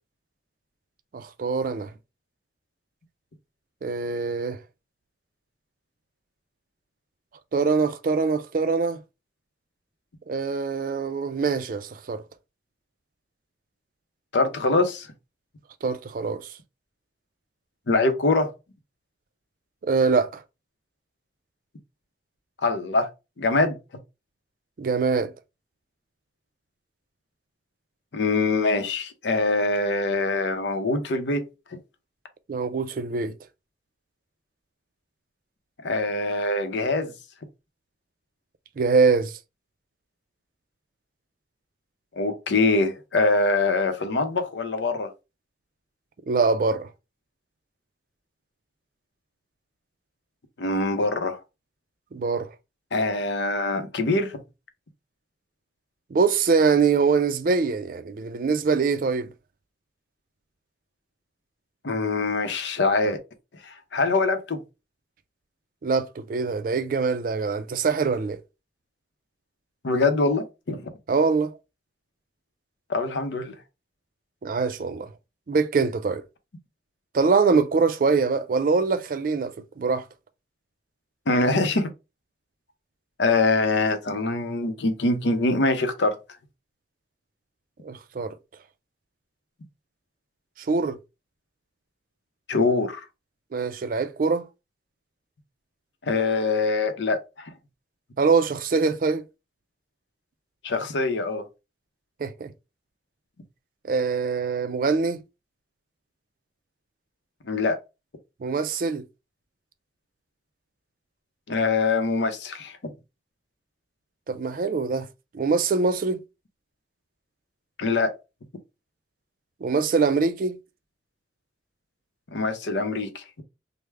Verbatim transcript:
اختار انا. آه، اختار انا اختار انا اختار انا. آه، ماشي، بس اخترت. اخترت خلاص. اخترت خلاص. لعيب كورة. آه، لا. الله، جماد. جماد. ماشي، آه موجود في البيت. موجود في البيت. آه جهاز. جهاز. اوكي، آه في المطبخ ولا بره؟ لا، بره. مم، بره. بره. آه كبير. بص، يعني هو نسبيا، يعني بالنسبة لإيه طيب؟ مم، مش عارف. هل هو لابتوب؟ لابتوب؟ ايه ده ده ايه الجمال ده يا جدع؟ انت ساحر ولا ايه؟ بجد والله. اه والله. طب الحمد لله. عاش والله. بك انت طيب. طلعنا من الكورة شوية بقى، ولا اقول لك خلينا في براحتك. ماشي. آه طب ماشي، اخترت. اخترت. شور. شهور. ماشي، لعيب كورة. آه لا. هل هو شخصية طيب؟ شخصية اه. آه، مغني. لا. ممثل. آه ممثل. طب ما حلو ده. ممثل مصري. لا. ممثل أمريكي. ممثل أمريكي.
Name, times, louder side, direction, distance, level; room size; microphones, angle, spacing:
voice 1, 1.1-1.9 3.8-4.6 7.5-9.0 10.3-12.2 15.8-16.4 19.8-20.4 24.8-25.3 32.5-33.3 38.8-39.3 46.3-46.9 52.1-52.5 56.1-59.3 65.8-68.4 71.1-71.5 74.4-75.1 75.5-76.2 77.1-80.0 87.8-88.3 90.7-91.0 93.5-94.4 98.2-99.2 102.2-102.5 103.9-105.2 108.4-109.0 114.3-115.1 115.3-116.2 119.6-120.6, right 4 dB, 50° right, 0.4 m, -23 dB
voice 2, 14.3-15.1 17.9-18.5 22.6-23.1 23.4-23.8 28.1-31.4 35.8-37.1 42.2-45.1 50.6-51.4 52.9-54.4 61.8-63.2 63.6-64.6 69.8-70.8 72.9-73.5 81.3-81.9 83.2-86.2 92.5-93.0 96.0-97.5 100.6-101.5 107.5-107.8 111.5-112.9 117.8-118.1 122.3-123.2, left 3 dB, 80° left, 0.6 m, -24 dB
3.3 x 2.1 x 3.3 m
head